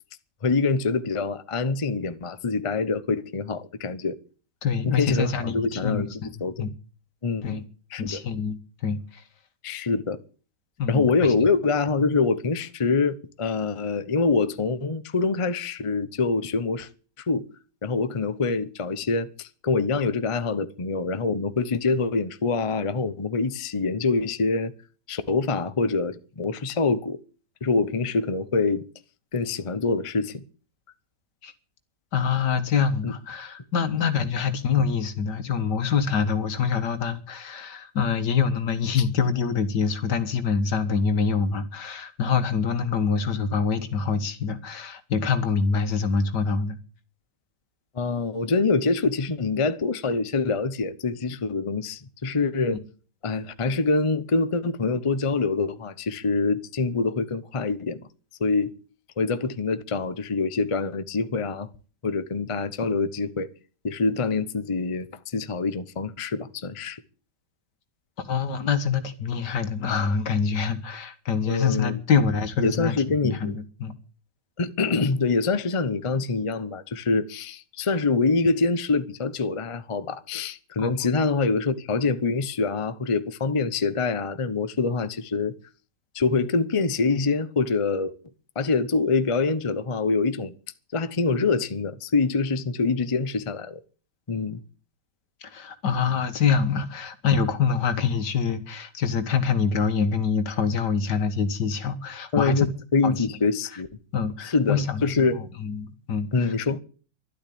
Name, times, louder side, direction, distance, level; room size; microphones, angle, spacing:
voice 1, 0.4-4.2 4.8-6.1 6.4-6.6 7.2-7.6 7.9-8.2 9.6-10.2 10.9-16.9 17.2-17.4 17.8-24.7 25.1-27.2 27.6-28.8 29.3-30.4 33.0-33.1 47.9-52.8 53.2-58.0 58.4-58.7 59.2-61.7 62.0-63.5 63.8-67.0 71.5-72.0 72.6-73.6 74.6-85.5 86.1-88.1 88.6-90.5 90.9-93.8 94.3-94.6 102.3-103.9 104.4-105.4 106.3-106.8, left 4 dB, 25° left, 0.7 m, -25 dB
voice 2, 4.6-6.7 7.4-7.6 8.0-9.2 10.8-11.5 31.4-31.5 32.1-46.8 68.3-73.9 80.8-80.9 95.4-102.7 103.0-103.2 104.1-106.5, left 6 dB, 75° left, 2.0 m, -25 dB
12.5 x 12.0 x 8.6 m
omnidirectional pair, 1.9 m